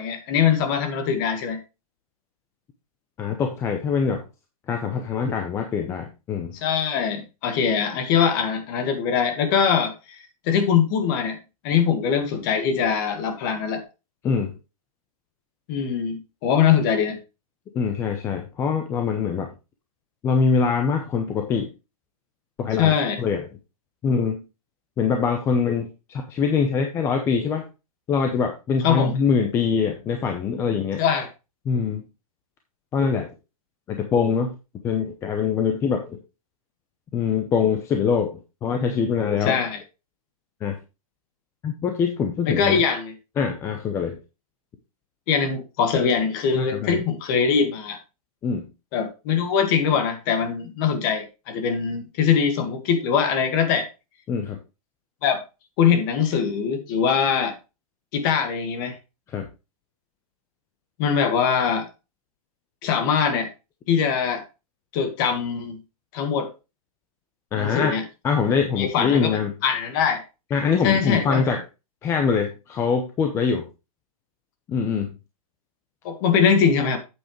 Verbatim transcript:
เงี้ยอันนี้มันสามารถทำให้เราตื่นได้ใช่ไหมอ่าตกใจถ้าเป็นแบบการสัมผัสทางร่างกายผมว่าตื่นได้ อืมใช่โอเคอ่ะอันคิดว่าอันอันนั้นจะเป็นไปได้ แล้วก็แต่ที่คุณพูดมาเนี่ย อันนี้ผมก็เริ่มสนใจที่จะรับพลังนั้นแหละ อืม อืมผมว่ามันน่าสนใจดีนะอืมใช่ใช่เพราะเรามันเหมือนแบบ เรามีเวลามากคนปกติหลายหลายใช่เลยอะอืมเหมือนแบบบางคนมันชชีวิตหนึ่งใช้ได้แค่ร้อยปีใช่ปะเราอาจจะแบบเป็นครัพับนผมเป็นหมื่นปีอะในฝันอะไรอย่างเงี้ยใช่อืมก็นั่นแหละอาจจะปลงเนาะจนกลายเป็นมนุษย์ที่แบบ อืมปลงที่สุดในโลก เพราะว่าใช้ชีวิตมานานแล้วใช่นะเมื่อกี้ผมพูดแล้วถึงก็อะไรอีกอย่างหนึ่งอ่าอ่าคุณกันเลยอีกอย่างหนึ่งขอเสริมอีกอย่างหนึ่งคือได้ที่ผมเคยได้ยินมา อืมแบบไม่รู้ว่าจริงหรือเปล่านะแต่มันน่าสนใจ อาจจะเป็นทฤษฎีสมคบคิดหรือว่าอะไรก็แล้วแต่ อืมครับ แบบคุณเห็นหนังสือหรือว่ากีตาร์อะไรอย่างงี้ไหมครับ มันแบบว่าสามารถเนี่ย ที่จะจดจำทั้งหมดอ่าหนังสือเนี่ยอ่าผมได้ผมมีฝันได้แล้วยินก็กันอ่านอันนั้นได้อ่าอันนี้ผมใช่ผมใช่แล้วฟังจากแพทย์มาเลย เขาพูดไว้อยู่ อืมอืมมันเป็นเรื่องจริงใช่ไหมครับ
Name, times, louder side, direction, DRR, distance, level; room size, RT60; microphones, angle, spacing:
voice 1, 0.0-1.6 6.5-11.4 11.6-13.8 15.7-17.2 22.8-23.2 28.8-29.1 31.0-31.3 39.4-39.8 42.5-43.1 45.3-48.0 48.9-53.9 55.2-55.4 55.8-57.6 58.1-58.9 61.0-61.9 62.8-63.5 63.9-64.4 64.9-65.8 66.1-66.5 67.5-68.0 68.8-70.2 70.8-71.4 76.0-77.0, left 7 dB, 35° left, 7 dB, 1.8 m, -22 dB
voice 2, 3.2-4.2 4.7-6.5 14.2-14.5 17.7-19.5 20.2-21.7 22.6-23.4 24.0-24.4 25.0-27.7 28.1-31.0 31.7-32.0 32.9-33.3 33.9-34.5 34.8-36.2 37.1-39.6 40.6-40.8 41.6-42.8 43.4-44.2 46.5-47.0 48.4-48.7 54.3-54.6 59.3-59.5 67.5-67.9 68.2-69.5 70.5-71.6 72.0-73.7 74.7-75.1, left 6 dB, 15° left, 5 dB, 0.7 m, -23 dB
8.6 x 8.1 x 3.1 m, 0.28 s
hypercardioid pair, 165°, 19 cm